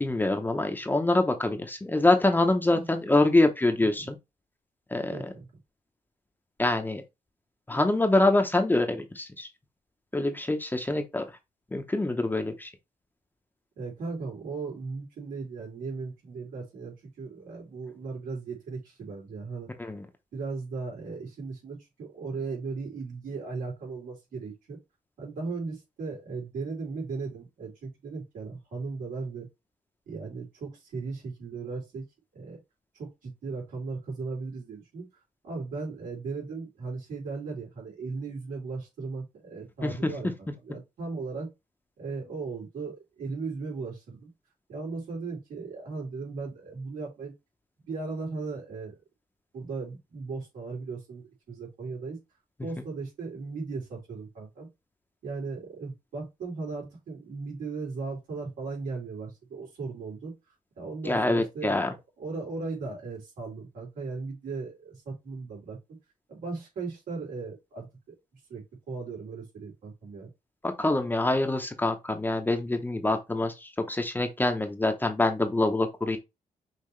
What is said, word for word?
bilmiyorum ama işte onlara bakabilirsin. E zaten hanım zaten örgü yapıyor diyorsun. Eee, yani hanımla beraber sen de örebilirsin işte. Böyle bir şey seçenek de var. Mümkün müdür böyle bir şey? E, kankam o mümkün değil yani. Niye mümkün değil dersen yani çünkü e, bunlar biraz yetenek işi bence. Ha, Hımm. biraz da e, işin dışında çünkü oraya böyle ilgi alakan olması gerekiyor. Hani daha öncesinde e, denedim mi denedim. E, çünkü dedim ki yani hanım da ben de yani çok seri şekilde örersek e, çok ciddi rakamlar kazanabiliriz diye düşündüm. Abi ben e, denedim hani şey derler ya hani eline yüzüne bulaştırmak e, tabiri var ya kankam. Ya tam olarak e, o oldu. Elimi yüzüme bulaştırdım. Ya ondan sonra dedim ki hanım dedim ben bunu yapmayıp bir aralar hani e, burada Bosna var biliyorsun ikimiz de Konya'dayız. Hı hı. Bosna'da işte midye satıyordum kankam. Yani e, baktım hani artık midede zabıtalar falan gelmeye başladı. O sorun oldu. Ya ondan Ya, sonra evet işte ya. ora, orayı da e, saldım kanka. Yani midye satımını da bıraktım. Ya başka işler e, artık sürekli kovalıyorum öyle söyleyeyim kankam yani. Bakalım ya hayırlısı kankam. Yani benim dediğim gibi aklıma çok seçenek gelmedi. Zaten ben de bula bula kurayım.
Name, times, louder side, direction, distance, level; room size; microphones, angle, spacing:
voice 1, 0.0-4.2 4.9-5.2 6.6-7.0 7.7-9.5 10.1-11.2 11.7-12.7 19.8-20.1 39.8-40.1 61.0-61.9 70.6-76.2, left 2 dB, 15° left, 0.8 m, -25 dB
voice 2, 5.1-5.5 13.8-19.7 20.3-24.8 25.2-29.5 30.1-32.0 32.3-32.6 32.9-35.1 35.4-41.5 42.0-44.3 44.7-47.3 47.9-49.0 49.5-52.2 52.6-54.7 55.2-60.3 60.8-61.9 62.2-65.8 66.3-67.8 68.5-70.3, right 4 dB, 80° right, 3.3 m, -37 dB
5.7 x 3.0 x 3.1 m
cardioid pair, 110°, 14 cm